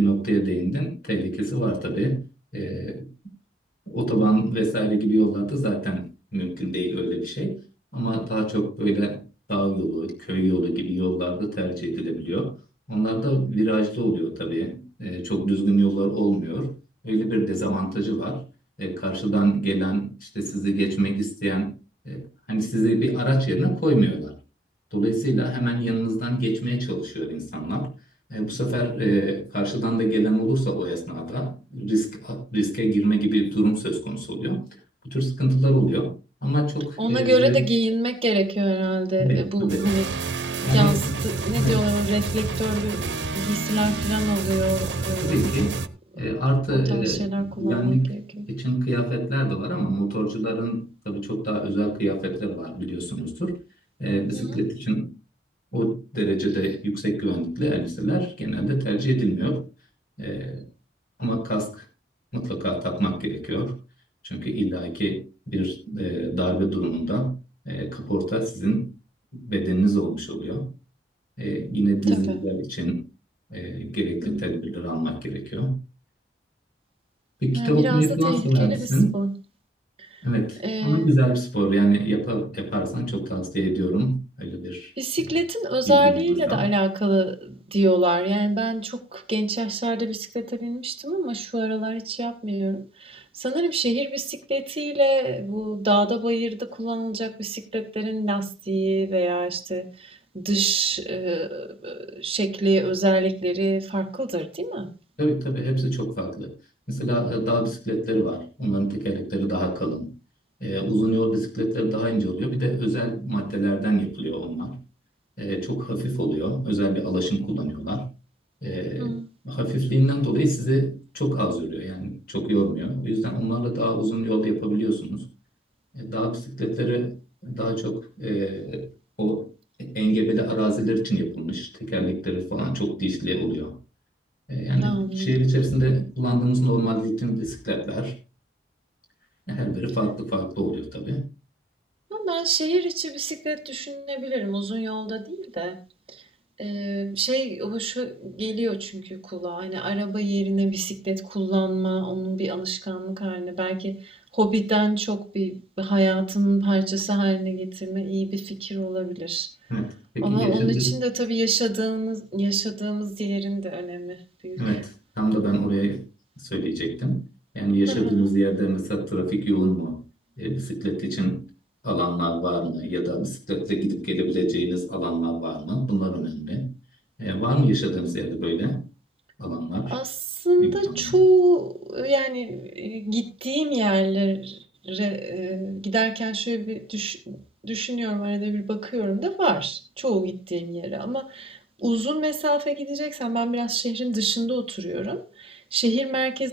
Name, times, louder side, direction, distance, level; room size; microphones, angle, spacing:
voice 1, 0.0-2.2 2.5-3.1 3.9-6.0 6.3-7.6 7.9-9.2 9.5-12.5 12.9-16.7 17.0-18.4 18.8-21.7 22.0-22.2 22.5-24.3 24.9-27.9 28.3-34.6 35.0-36.1 36.4-37.6 39.2-39.8 40.6-41.1 41.5-41.8 45.2-45.8 46.1-48.1 48.5-53.6 54.0-55.1 55.7-59.6 60.2-60.6 61.2-61.8 62.3-63.7 64.2-67.3 67.6-68.9 69.3-70.7 71.4-73.0 73.5-75.7 77.4-79.2 80.2-84.9 85.9-86.6 105.2-106.5 106.9-110.1 110.6-114.8 115.4-118.0 118.6-119.2 119.4-125.2 125.9-127.1 127.4-128.9 129.2-129.5 129.8-133.7 134.5-138.1 139.5-141.2 159.7-160.9 164.6-166.0 166.5-167.2 167.5-170.0 170.4-171.4 171.8-176.7 177.2-178.8 179.4-180.0 180.6-181.1, right 1 dB, 50° left, 6.4 m, -25 dB
voice 2, 37.0-40.1 40.6-45.5 46.7-48.4 54.3-54.6 72.1-72.4 74.3-74.5 77.5-79.3 80.0-80.2 80.6-81.1 85.0-104.9 119.0-119.3 134.8-135.3 142.1-145.8 146.1-146.2 146.6-159.5 160.2-164.8 167.9-168.3 179.9-184.6 184.8-187.4 187.6-196.5, right 1 dB, 30° right, 1.0 m, -25 dB
sound 1, 39.7-45.9, right 3 dB, 85° right, 0.9 m, -29 dB
16.0 x 14.0 x 2.7 m
head